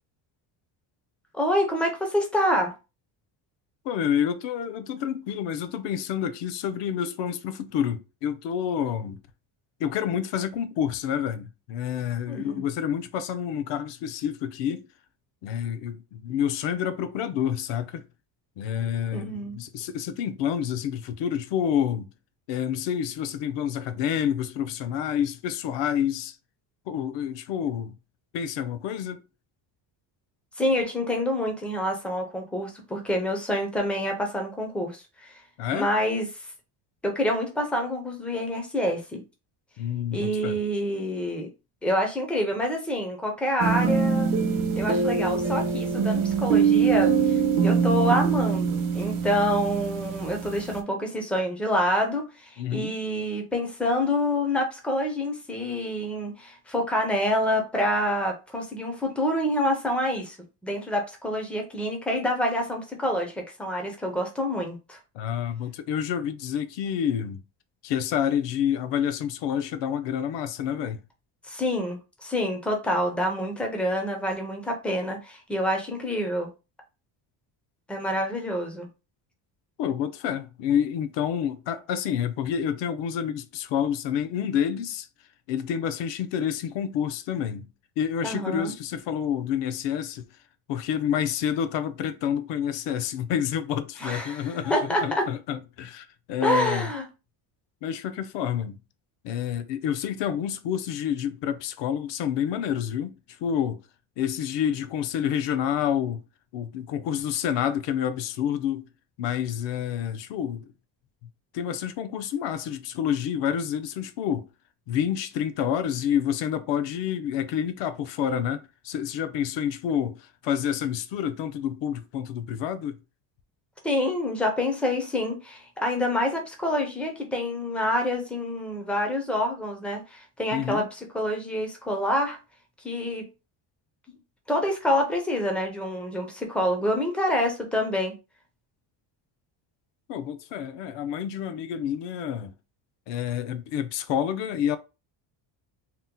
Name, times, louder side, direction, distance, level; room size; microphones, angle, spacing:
voice 1, 1.3-2.7 12.3-12.6 19.1-19.6 30.6-35.3 35.7-36.5 37.0-39.2 40.1-41.5 41.8-60.4 60.6-65.0 71.5-76.5 77.9-78.9 88.2-88.7 94.0-95.3 96.4-97.0 123.8-132.4 132.8-133.3 134.5-138.1, left 1 dB, 5° left, 0.3 m, -27 dB
voice 2, 3.9-9.2 9.8-14.9 15.4-18.1 18.6-22.1 22.5-26.4 26.9-27.9 28.3-29.2 35.6-35.9 39.8-40.6 52.6-53.0 65.1-67.4 67.8-71.0 79.8-85.1 85.5-87.7 88.0-90.3 90.7-96.9 97.8-98.8 99.2-103.8 104.2-106.2 106.5-108.8 109.2-110.7 111.5-114.5 114.9-123.0 130.5-130.9 140.1-142.5 143.1-144.8, left 9 dB, 60° left, 0.5 m, -28 dB
sound 1, 43.6-50.8, right 6 dB, 70° right, 0.9 m, -24 dB
2.9 x 2.0 x 3.6 m
cardioid pair, 155°, 49 cm